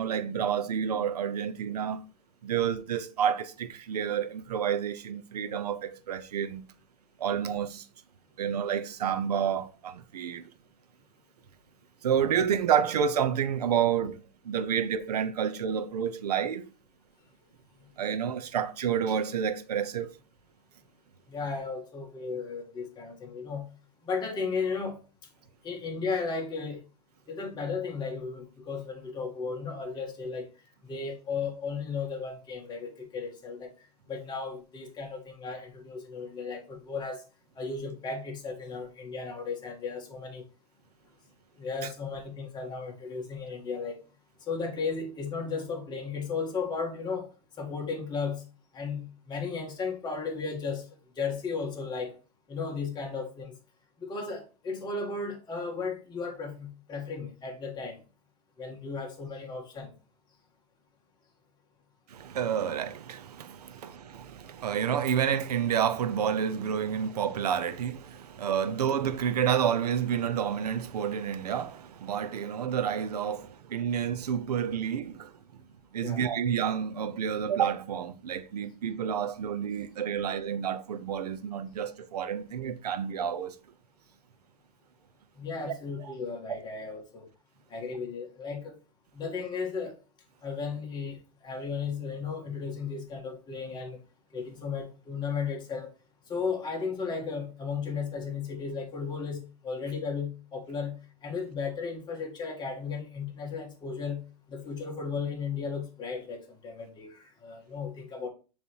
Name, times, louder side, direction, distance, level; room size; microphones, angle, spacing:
voice 1, 0.0-2.0 2.4-6.6 7.2-7.9 8.4-10.5 12.0-14.2 14.4-16.7 18.0-20.2 41.8-41.9 62.1-75.4 75.9-83.6 86.0-86.1 86.5-86.6, right 8 dB, 85° right, 0.9 m, -29 dB
voice 2, 21.3-23.7 24.0-25.0 25.6-26.8 27.3-30.5 30.8-33.7 34.1-37.2 37.6-40.4 41.6-44.0 44.5-47.3 47.6-48.4 48.7-50.9 51.2-52.1 52.5-53.6 54.0-58.0 58.6-59.9 76.0-76.2 85.4-87.3 87.7-88.7 89.1-90.0 90.4-91.2 91.4-94.0 94.3-95.9 96.3-101.0 101.2-104.2 104.5-108.3, left 5 dB, 20° left, 1.9 m, -35 dB
7.2 x 3.4 x 4.5 m
hypercardioid pair, 125°, 20 cm